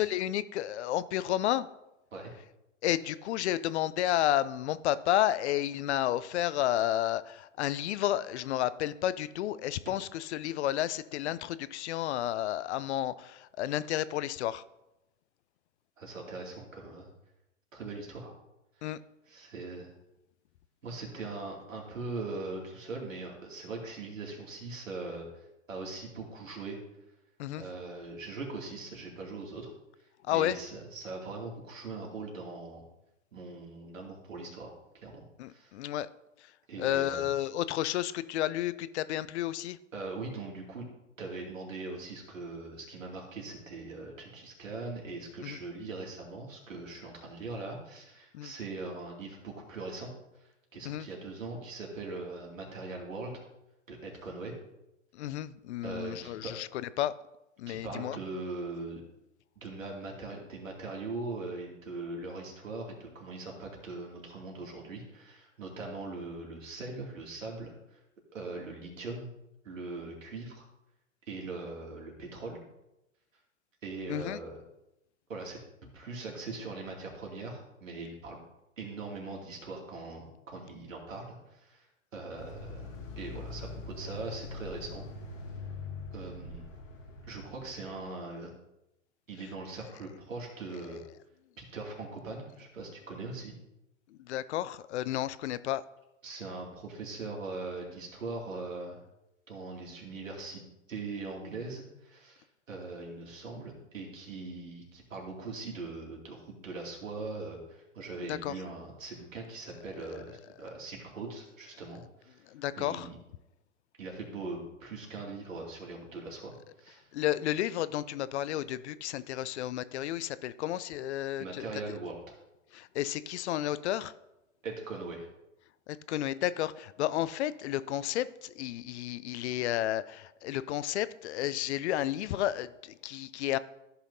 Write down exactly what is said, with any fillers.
seul et unique euh, empire romain. Ouais. Et du coup, j'ai demandé à mon papa et il m'a offert euh, un livre, je me rappelle pas du tout, et je pense que ce livre-là, c'était l'introduction euh, à mon un intérêt pour l'histoire. Ah, c'est intéressant comme euh, très belle histoire. Hmm. C'est Moi, c'était un, un peu euh, tout seul, mais euh, c'est vrai que Civilization six euh, a aussi beaucoup joué. Mhm. Euh, j'ai joué qu'au six, j'ai pas joué aux autres, Ah mais ouais? ça, ça a vraiment beaucoup joué un rôle dans mon amour pour l'histoire, clairement. Mm, ouais. Et euh, Euh, autre chose que tu as lu, qui t'a bien plu aussi? euh, oui, donc du coup, tu avais demandé aussi ce que ce qui m'a marqué, c'était euh, Gengis Khan, et ce que Mhm, je lis récemment, ce que je suis en train de lire là, mhm, c'est euh, un livre beaucoup plus récent, qui est sorti il y a mhm, deux ans, qui s'appelle euh, Material World de Ed Conway, mhm. Mm, euh, qui, Je, je, pa- je connais pas, qui mais parle dis-moi. de, de ma- matéri- des matériaux euh, et de leur histoire et de comment ils impactent euh, notre monde aujourd'hui, notamment le, le sel, le sable, euh, le lithium, le cuivre et le, le pétrole. Et Mhm. euh, voilà, c'est plus axé sur les matières premières, mais il parle énormément d'histoire quand, quand il en parle. Euh, et voilà, c'est à propos de ça, c'est très récent. Euh, je crois que c'est un, il est dans le cercle proche de Peter Frankopan, je sais pas si tu connais aussi. D'accord. Euh, non, je connais pas. C'est un professeur euh, d'histoire euh, dans les universités anglaises, euh, il me semble, et qui, qui parle beaucoup aussi de, de route de la soie. Euh, moi, j'avais D'accord. lu un de ses bouquins qui s'appelle euh, euh, Silk Roads, justement, et D'accord. il, il a fait beau, plus qu'un livre sur les routes de la soie. Le, le livre dont tu m'as parlé au début, qui s'intéresse aux matériaux, il s'appelle comment? c'est, euh, tu- t'as- Material World, Et c'est qui son auteur? Ed Conway. Ed Conway, d'accord. Bah, en fait, le concept, il, il- il est, euh, le concept, euh, j'ai lu un livre euh, qui, qui est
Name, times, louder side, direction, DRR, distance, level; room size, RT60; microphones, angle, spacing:
voice 1, 0.0-1.7 2.8-14.6 18.8-19.0 27.4-27.6 30.3-30.6 35.4-36.1 36.8-39.8 45.4-45.6 48.3-48.5 50.8-51.1 55.1-57.1 57.6-58.2 74.1-74.4 94.2-95.8 108.3-108.5 112.5-113.1 117.1-121.6 122.7-124.1 125.9-133.6, left 13 dB, 60° left, 16 dB, 0.5 m, -31 dB
voice 2, 16.0-17.1 17.7-18.3 19.3-19.9 20.8-26.8 27.5-29.7 30.3-32.8 33.3-35.2 35.5-35.7 36.7-37.3 39.9-40.8 41.2-50.1 50.4-53.3 53.9-54.5 55.8-56.5 57.7-59.0 59.6-68.0 68.3-69.3 69.6-70.6 71.3-72.6 73.8-74.6 75.3-78.4 78.8-81.8 82.1-85.1 86.1-86.7 87.2-88.5 89.3-91.0 91.6-93.5 96.2-99.0 99.5-100.6 100.9-112.5 112.8-113.2 114.0-116.5 116.8-117.1 121.4-122.3 124.6-125.3, right 3 dB, 85° right, -1 dB, 2.5 m, -41 dB
sound 1, 82.4-87.9, left 2 dB, 80° left, 1.7 m, -43 dB
14.0 x 5.7 x 2.7 m, 0.92 s
hypercardioid pair, 115°, 38 cm